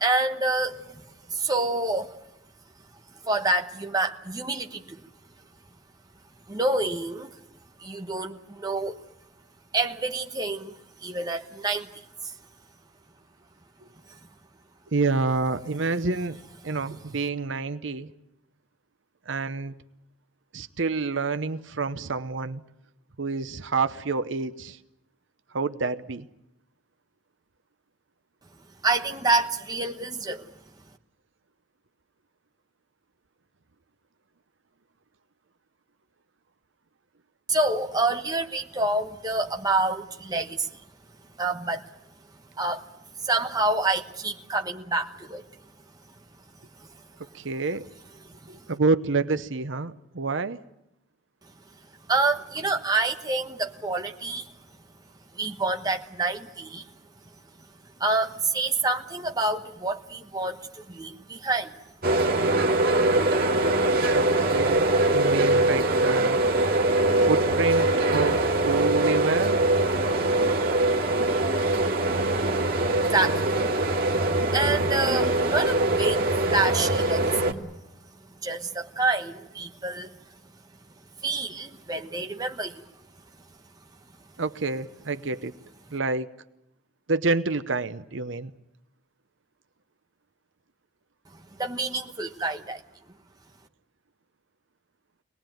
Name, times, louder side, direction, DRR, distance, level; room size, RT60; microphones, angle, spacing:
voice 1, 0.0-2.2 3.2-5.0 6.5-7.4 7.8-9.0 9.7-12.3 14.1-14.2 28.8-30.5 37.5-40.7 41.4-41.8 42.6-42.8 43.2-45.5 46.8-47.4 48.2-48.7 52.1-54.5 55.3-56.9 58.0-61.8 73.1-74.0 74.5-77.3 78.4-80.1 81.2-82.9 91.3-92.8, right 2 dB, 20° right, 4 dB, 1.2 m, -28 dB
voice 2, 14.9-16.4 16.6-18.1 19.3-19.7 20.5-22.6 23.2-24.8 25.5-26.3 47.3-47.8 48.5-50.6 63.6-63.7 64.1-66.4 67.1-69.6 84.4-85.5 85.9-86.3 87.1-88.5, right 3 dB, 70° right, 11 dB, 0.8 m, -28 dB
sound 1, 62.0-77.5, right 1 dB, 50° right, 1.9 m, -23 dB
25.0 x 19.0 x 9.1 m, 0.88 s
head